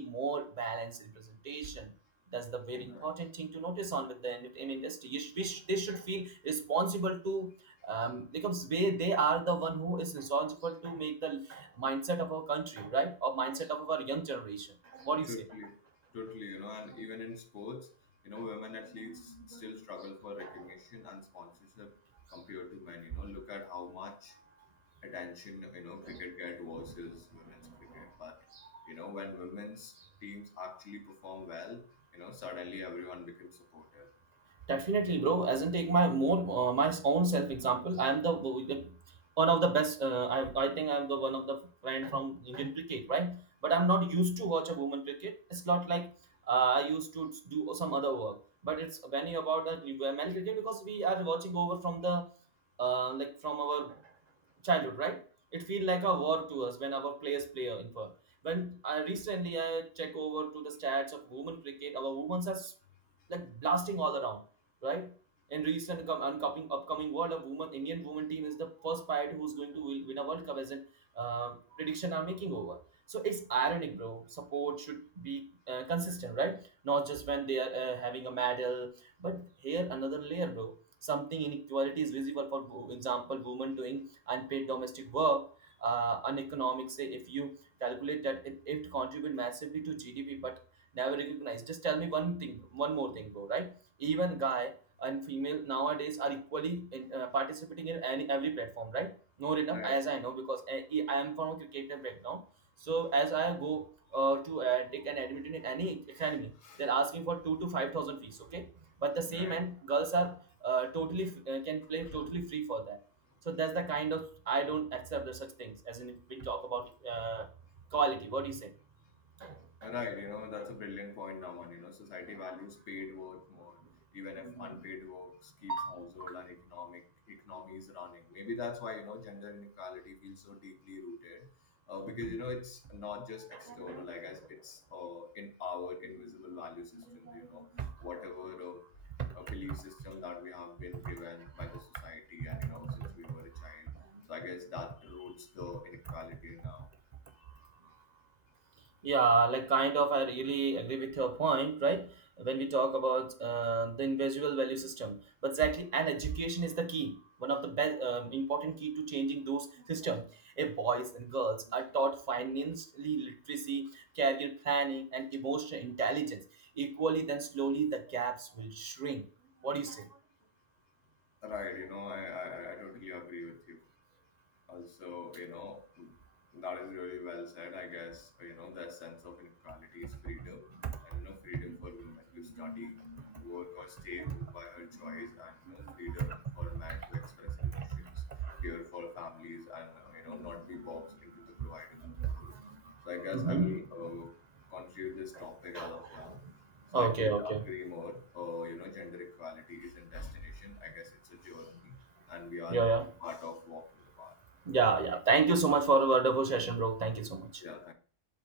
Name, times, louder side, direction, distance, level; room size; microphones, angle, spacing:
voice 1, 0.0-1.9 2.3-7.5 7.8-15.3 19.0-19.8 20.4-20.5 26.0-26.2 27.6-28.1 28.5-28.9 34.7-39.0 39.4-46.1 46.5-48.4 48.6-52.3 52.8-54.0 54.6-55.2 55.5-58.1 58.4-62.7 63.3-64.4 64.8-65.1 65.5-70.8 71.2-72.8 73.1-78.9 79.2-80.7 81.0-85.5 85.8-87.5 87.8-90.6 90.9-94.7 95.0-102.4 102.8-103.9 104.1-106.5 106.8-108.7 109.0-113.0 113.5-117.5 117.9-118.7 119.4-119.6 124.4-124.7 125.7-126.1 133.9-134.0 136.9-137.9 139.2-139.3 142.4-143.1 144.1-144.2 149.0-160.3 160.6-166.4 166.8-169.3 169.6-170.1 180.4-180.5 181.1-181.2 181.6-181.8 182.0-183.4 184.2-184.3 184.8-185.2 185.8-186.3 186.9-187.0 187.4-188.1 188.4-188.6 190.3-191.0 191.5-192.8 193.3-193.8 195.7-196.2 196.9-197.6 202.7-203.1 204.6-207.6, right 4 dB, 45° right, 0.8 m, -33 dB
voice 2, 2.7-3.1 15.2-15.8 16.1-17.9 18.2-22.0 22.3-24.4 25.0-28.4 28.9-29.9 30.2-31.9 32.1-34.1 55.9-56.1 99.7-100.0 106.2-106.3 106.6-106.9 109.3-109.6 112.0-112.4 119.8-123.8 124.1-131.5 131.9-137.7 138.0-138.9 139.3-143.9 144.3-146.9 171.4-173.8 174.7-176.1 176.5-182.9 183.4-188.2 188.6-192.5 193.0-194.4 194.7-196.4 196.9-202.0 202.3-204.4 207.6-207.9, left 5 dB, 90° left, 1.2 m, -44 dB
7.4 x 2.5 x 5.1 m
omnidirectional pair, 1.1 m